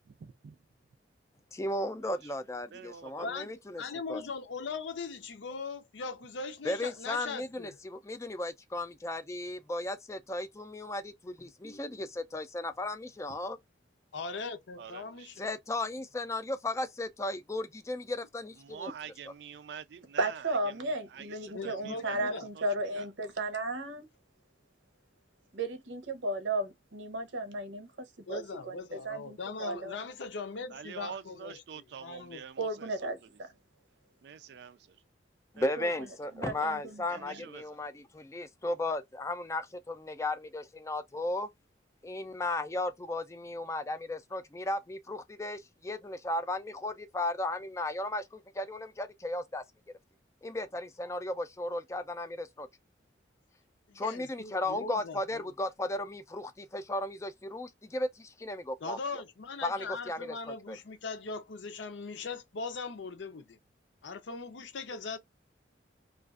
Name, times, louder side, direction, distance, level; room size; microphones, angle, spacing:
voice 1, 0.1-0.6 2.0-2.3 2.7-3.4 14.8-15.3 18.5-23.1 30.7-33.1 34.2-35.0 35.6-35.7 37.1-37.8, right 7 dB, 60° right, 0.3 m, -47 dB
voice 2, 1.5-3.8 4.1-4.2 6.6-13.6 15.4-18.9 35.5-41.5 42.0-49.6 50.4-52.7 54.0-59.0 59.6-60.8, left 2 dB, 15° left, 0.3 m, -35 dB
voice 3, 3.2-7.8 14.1-15.5 21.5-22.5 28.3-31.6 32.0-32.4 53.9-55.4 58.8-63.6 64.0-65.2, left 4 dB, 80° left, 0.6 m, -40 dB
voice 4, 20.2-24.1 25.5-30.0 32.6-33.5 35.8-35.9 36.3-37.4, right 2 dB, 85° right, 0.7 m, -35 dB
2.4 x 2.3 x 2.3 m
head